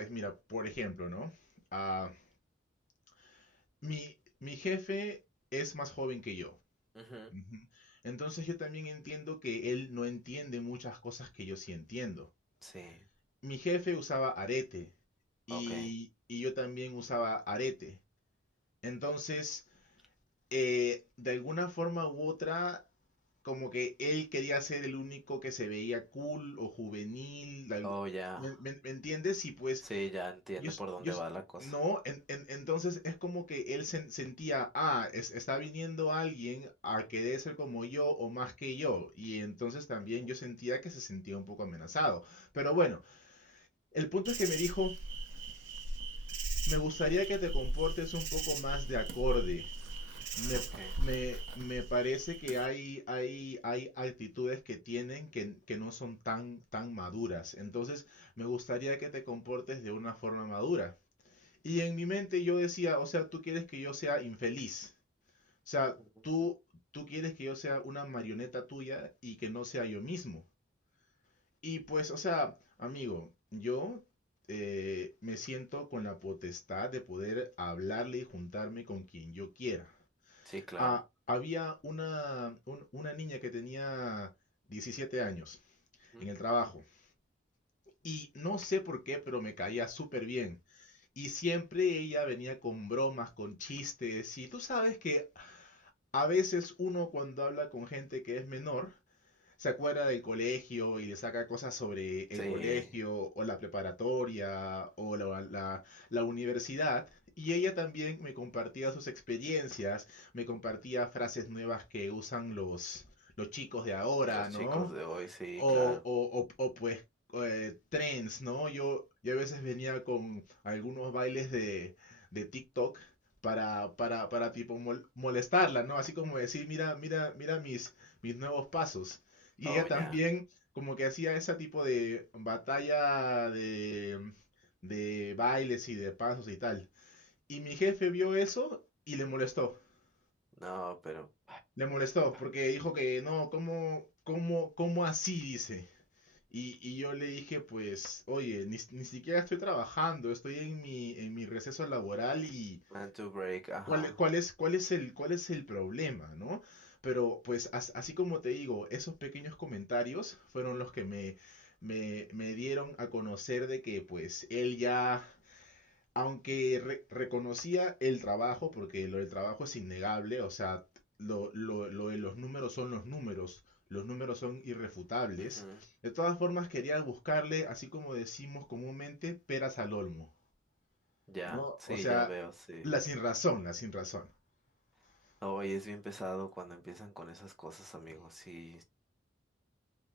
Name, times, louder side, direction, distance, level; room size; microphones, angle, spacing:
voice 1, 0.0-1.3 1.7-2.2 3.8-4.1 4.4-5.2 5.5-6.5 7.3-12.3 13.4-14.9 15.5-18.0 18.8-19.6 20.5-22.8 23.4-27.9 28.4-29.8 30.6-31.2 31.6-43.7 43.9-45.0 46.7-49.7 50.4-50.7 51.0-60.9 61.4-64.9 65.7-66.0 66.2-66.5 66.9-70.4 71.6-74.0 74.5-79.9 80.3-81.0 81.3-84.3 84.7-85.6 86.0-86.8 88.0-98.9 99.6-107.1 107.4-113.0 113.4-114.9 115.6-117.0 117.3-123.1 123.4-130.4 130.7-134.3 134.8-138.8 139.1-139.8 141.8-145.9 146.5-152.8 153.9-165.8 166.2-170.8 171.2-173.6 173.9-180.3 181.5-182.3 182.8-184.3, left 2 dB, 40° left, 0.7 m, -35 dB
voice 2, 6.9-7.3 12.6-13.0 15.5-15.9 27.8-28.6 29.9-31.7 40.1-40.3 50.5-50.9 80.4-81.0 86.1-86.3 102.3-102.9 114.2-114.4 114.7-116.0 129.6-130.2 140.6-141.6 152.9-154.1 175.4-175.8 181.3-182.9 185.4-188.8, right 1 dB, ahead, 0.7 m, -42 dB
Insect, 44.2-52.7, right 2 dB, 90° right, 0.6 m, -37 dB
3.6 x 3.0 x 2.6 m
head